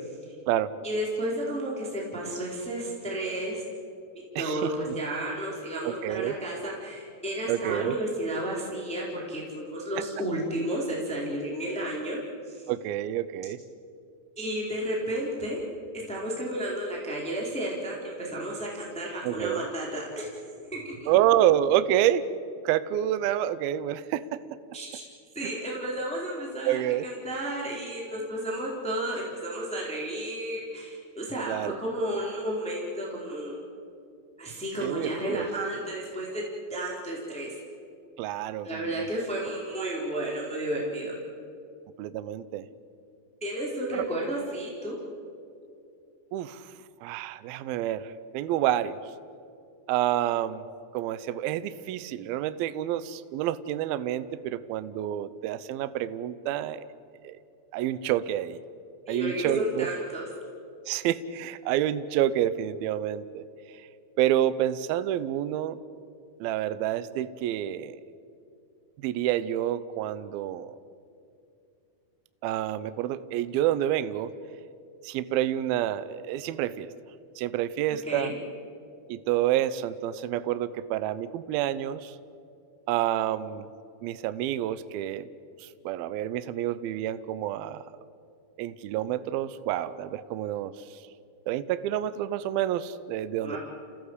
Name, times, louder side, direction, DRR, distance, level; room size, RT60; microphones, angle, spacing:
voice 1, 0.0-0.4 0.8-3.6 4.4-12.2 12.5-12.7 14.4-15.6 15.9-20.3 20.7-21.1 24.7-25.0 25.3-33.5 34.4-36.4 36.7-37.6 38.6-41.1 43.4-45.0 59.1-60.3 78.1-78.4 93.4-93.6, right 1 dB, ahead, -4 dB, 3.5 m, -32 dB
voice 2, 4.4-4.7 5.8-6.4 7.5-8.0 10.0-10.1 12.7-13.6 19.2-19.6 21.1-22.3 22.7-24.4 25.4-25.5 26.6-27.1 31.5-31.8 34.8-35.5 38.2-39.1 42.0-42.7 43.9-44.1 46.3-46.7 47.0-49.0 49.9-50.6 50.9-56.8 57.2-57.4 57.7-58.6 59.1-59.9 60.9-63.4 64.2-65.8 66.4-68.0 69.0-70.8 72.4-74.3 75.0-76.9 77.4-78.3 79.1-82.2 82.9-83.7 84.0-85.3 85.6-87.8 88.6-91.0 91.5-93.6, right 12 dB, 80° right, 14 dB, 2.2 m, -28 dB
30.0 x 16.0 x 8.1 m, 2.5 s
omnidirectional pair, 5.2 m